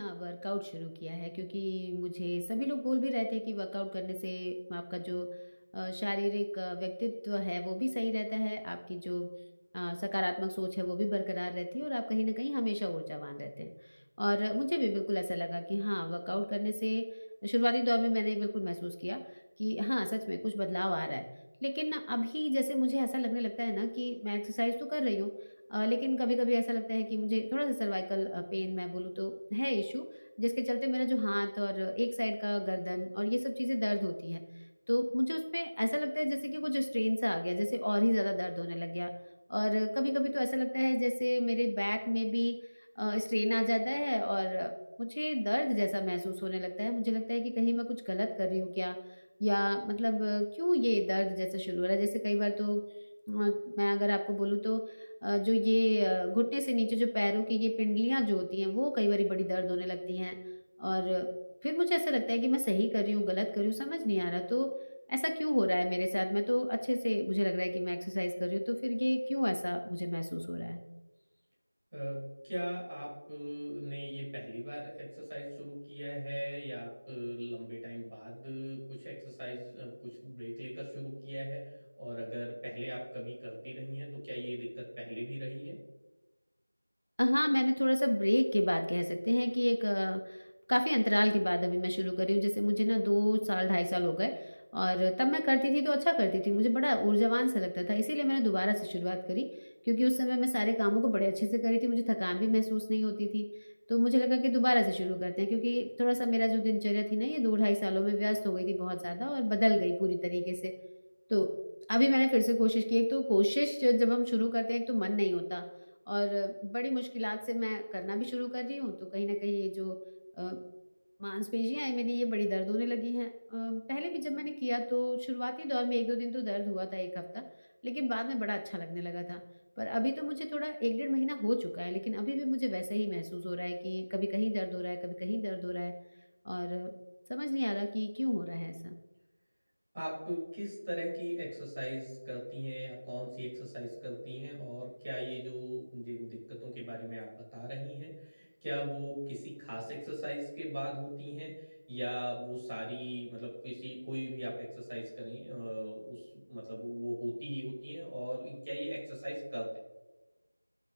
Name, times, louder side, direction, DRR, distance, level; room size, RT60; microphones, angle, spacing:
voice 1, 0.0-5.3 5.7-9.3 9.7-13.7 14.2-17.0 17.4-21.2 21.6-25.3 25.7-30.0 30.4-34.4 34.9-39.1 39.5-42.6 43.0-44.7 45.0-49.0 49.4-52.8 53.3-60.4 60.8-61.3 61.6-64.7 65.1-70.8 87.2-103.4 103.9-110.7 111.3-111.5 111.9-115.6 116.1-119.9 120.4-120.6 121.2-127.4 127.8-129.4 129.8-135.9 136.4-136.9 137.3-138.9, equal, 85° left, 5 dB, 0.8 m, -31 dB
voice 2, 71.9-85.8 139.9-159.8, equal, 25° right, -5 dB, 2.2 m, -40 dB
12.5 x 5.8 x 2.3 m, 1.1 s
figure-of-eight pair, 175°, 0 cm